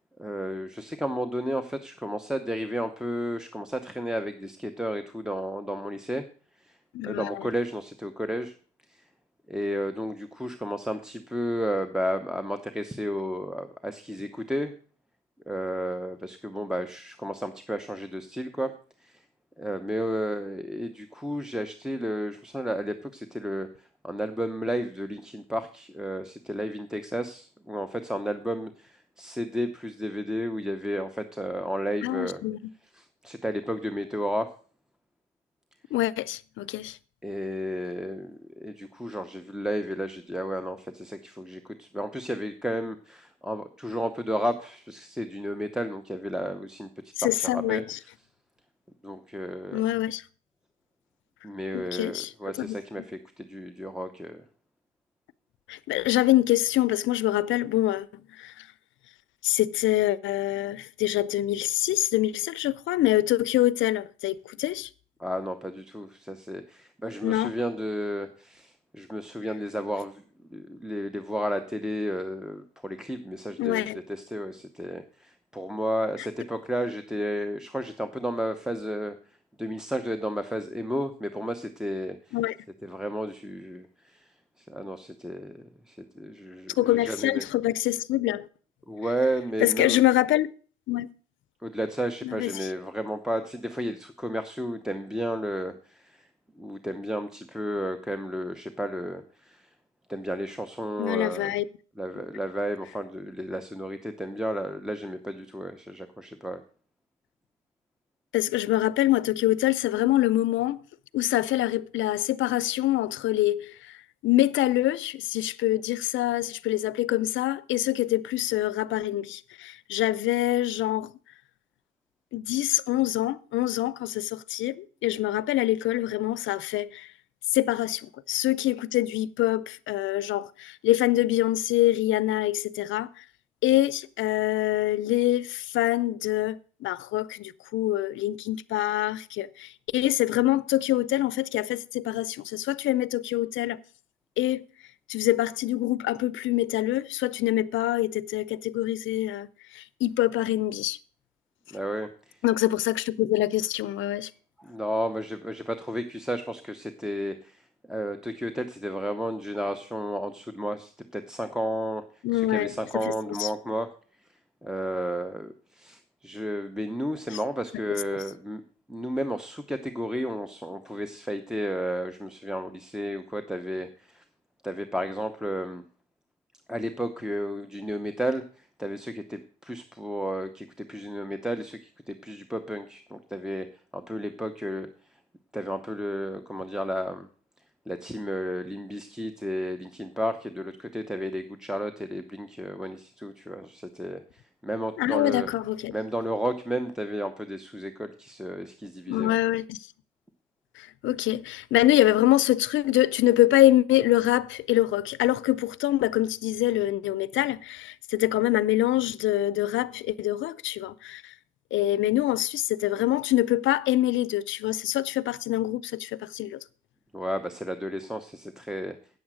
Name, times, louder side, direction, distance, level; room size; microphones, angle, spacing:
voice 1, 0.2-6.2 6.6-6.8 7.0-8.5 8.9-9.0 9.5-14.7 15.5-18.7 19.0-19.2 19.6-32.4 32.9-34.5 37.2-48.1 49.0-49.9 51.4-54.4 65.2-70.2 70.5-79.2 79.6-82.4 82.8-84.3 84.6-87.5 88.9-90.0 91.6-96.3 96.6-99.7 100.1-101.6 102.0-106.6 151.7-152.4 154.6-163.9 164.6-168.6 168.9-174.2 174.6-175.8 176.7-183.7 183.9-184.9 185.5-187.3 187.9-195.5 195.9-199.4 217.1-219.0, equal, 5° right, 0.8 m, -32 dB
voice 2, 6.9-7.5 32.0-32.6 35.9-37.0 47.2-48.0 49.7-50.2 51.7-52.3 52.6-52.8 55.7-58.1 58.4-58.7 59.4-64.9 67.2-67.5 73.6-74.0 82.3-82.5 86.8-88.5 89.6-90.5 90.9-91.1 92.2-92.7 101.0-101.7 108.3-110.8 111.1-114.0 114.2-121.1 122.3-127.1 127.5-133.2 133.6-143.8 144.4-144.6 145.1-149.5 149.7-151.0 152.4-154.3 162.2-162.7 163.4-163.5 195.0-195.9 199.1-199.8 200.8-211.3 211.7-216.6, left 15 dB, 75° left, 0.5 m, -25 dB
9.1 x 7.1 x 6.2 m
cardioid pair, 90°, 20 cm